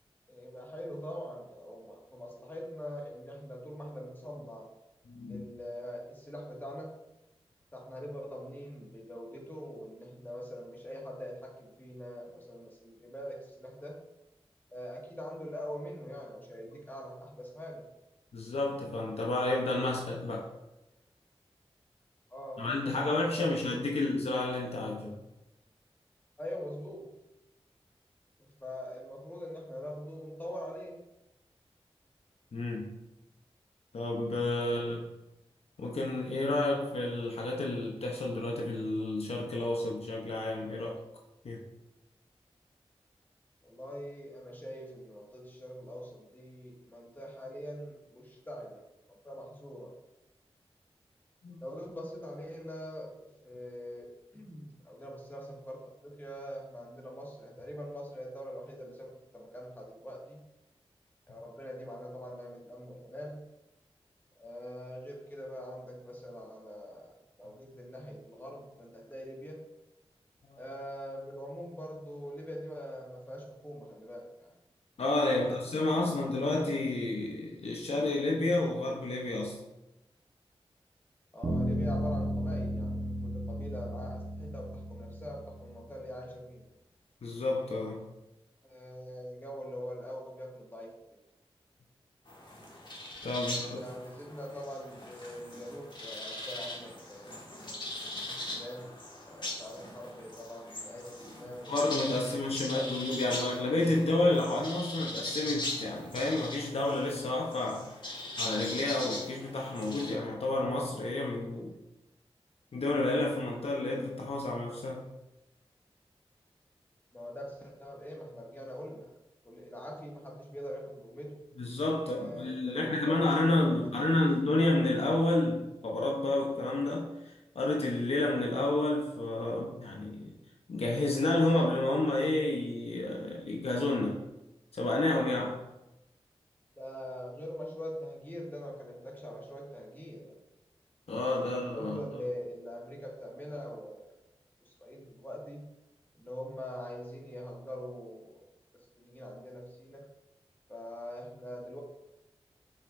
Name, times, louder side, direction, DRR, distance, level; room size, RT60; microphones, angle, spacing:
voice 1, 0.3-4.7 5.3-6.9 7.7-13.9 14.7-17.9 22.3-23.9 26.4-27.1 28.4-31.1 34.6-34.9 43.6-48.8 49.2-49.9 51.6-60.4 61.3-63.4 64.4-67.1 67.4-69.6 70.6-74.5 81.3-86.6 88.6-91.2 93.4-97.5 98.3-98.9 99.2-101.7 102.1-102.9 117.1-119.1 119.4-121.4 122.1-124.2 136.8-140.4 141.7-144.1 144.6-145.7 146.2-148.4 149.0-150.1 150.7-151.8, equal, 20° left, -2 dB, 1.9 m, -43 dB
voice 2, 5.1-5.5 18.3-20.5 22.6-25.2 32.5-32.9 33.9-35.1 35.8-41.0 41.4-41.6 51.4-51.6 70.5-70.6 75.0-79.6 87.2-88.1 93.2-93.8 101.7-107.8 108.4-111.7 112.7-115.1 121.6-130.3 130.7-134.2 134.7-135.6 141.1-142.0, left 2 dB, 80° left, 0 dB, 0.9 m, -30 dB
Bass guitar, 81.4-85.8, equal, 65° right, 1.4 m, -34 dB
sound 1, 92.3-110.1, left 2 dB, 50° left, 1.7 m, -41 dB
6.5 x 6.1 x 2.6 m, 0.94 s
cardioid pair, 50°, 10 cm